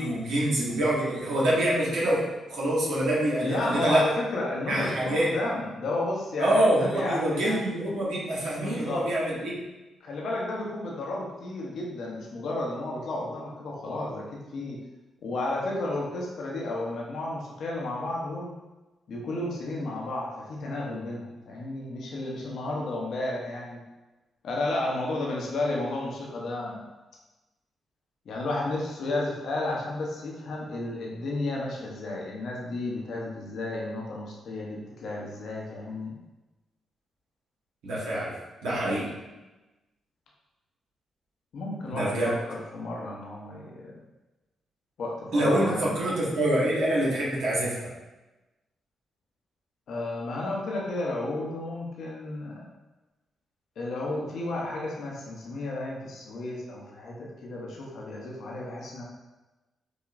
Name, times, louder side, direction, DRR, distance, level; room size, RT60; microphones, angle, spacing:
voice 1, 0.0-2.2 2.5-4.1 4.7-5.3 6.4-9.6 37.8-38.3 38.6-39.1 41.9-42.3 45.3-47.8, right 1 dB, 80° right, -6 dB, 1.1 m, -25 dB
voice 2, 3.4-7.6 8.6-9.1 10.0-14.8 15.2-18.5 19.1-23.8 24.4-26.8 28.3-36.2 41.5-43.9 45.0-46.1 49.9-52.6 53.8-59.0, left 2 dB, 70° left, -3 dB, 0.7 m, -32 dB
4.9 x 2.4 x 2.5 m, 1.1 s
supercardioid pair, 50°, 0 cm